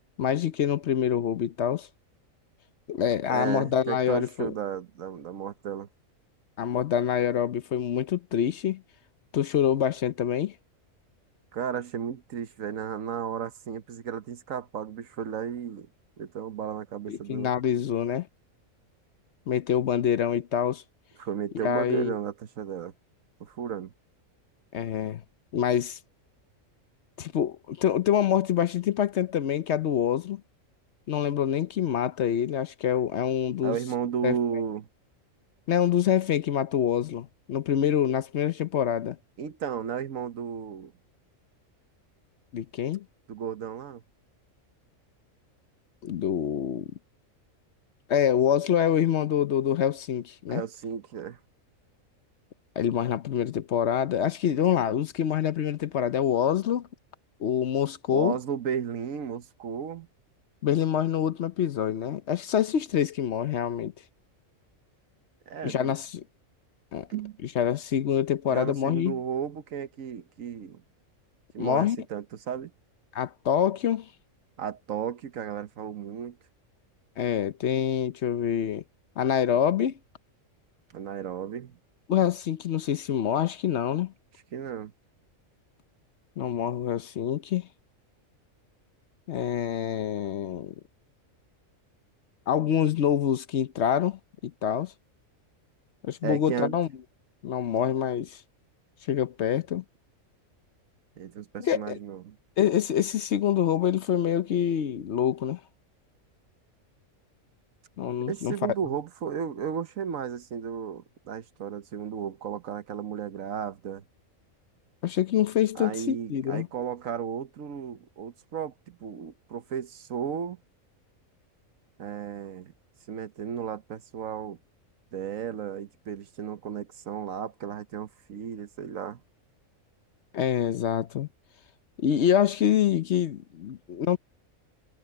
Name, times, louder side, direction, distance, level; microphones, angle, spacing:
voice 1, 0.2-1.9 2.9-4.5 6.6-8.8 9.3-10.5 17.1-18.3 19.5-20.8 21.6-22.2 24.7-25.2 25.5-26.0 27.2-30.4 31.1-33.8 34.2-34.4 35.7-39.2 42.5-43.0 46.0-46.9 48.1-50.6 52.8-56.9 57.4-58.4 60.6-63.9 65.6-66.2 66.9-67.1 67.5-69.2 71.6-72.0 73.1-74.1 77.2-78.8 79.2-80.0 82.1-84.1 86.4-87.7 89.3-90.7 92.5-94.9 96.0-96.9 97.4-98.4 99.1-99.8 101.6-102.0 102.6-105.6 108.0-108.7 115.0-116.7 130.3-131.3 132.0-134.2, left 9 dB, 60° left, 0.9 m, -26 dB
voice 2, 3.3-5.9 11.5-15.9 16.2-17.5 21.2-22.9 23.4-23.9 33.6-34.9 39.4-40.9 43.3-44.0 50.5-51.4 58.1-60.1 65.5-66.0 67.1-67.4 68.4-70.8 71.5-72.7 74.6-76.4 80.9-81.7 84.5-84.9 96.2-96.8 101.2-102.4 108.3-114.0 115.7-120.6 122.0-122.7 123.1-124.6 125.1-129.2, right 8 dB, 75° right, 1.4 m, -34 dB
omnidirectional pair, 1.4 m